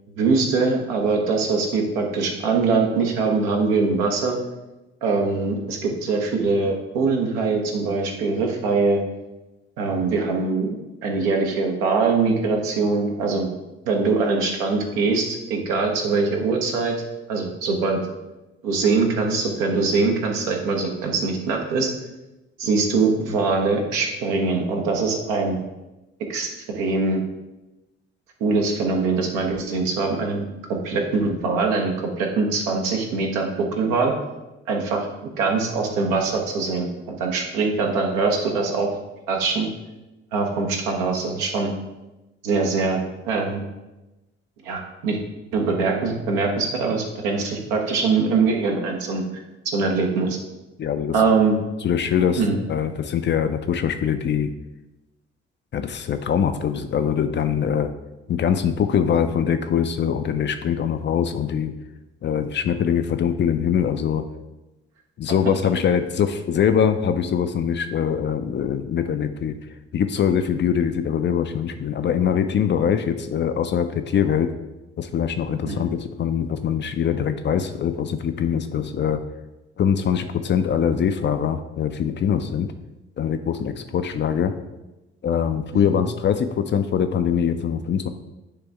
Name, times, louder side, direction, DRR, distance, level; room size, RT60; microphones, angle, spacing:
voice 1, 0.2-4.4 5.0-9.0 9.8-10.7 11.0-13.5 13.9-17.0 17.3-18.0 18.6-21.9 22.6-25.6 26.3-27.2 28.4-34.1 34.7-35.1 35.4-38.9 39.3-39.7 40.3-41.7 42.4-43.0 43.2-43.7 44.6-45.2 45.5-49.2 49.6-50.4 51.1-51.5 52.4-52.5 75.6-75.7 85.7-86.0, right 4 dB, 65° right, 1 dB, 1.1 m, -22 dB
voice 2, 50.8-51.1 51.8-52.4 52.7-54.5 55.7-57.9 58.3-61.7 62.2-64.2 65.2-69.6 69.9-74.5 75.0-79.2 79.8-82.7 83.2-84.5 85.2-88.1, left 8 dB, 35° left, 8 dB, 0.5 m, -23 dB
10.0 x 3.4 x 3.4 m, 1.0 s
figure-of-eight pair, 40°, 32 cm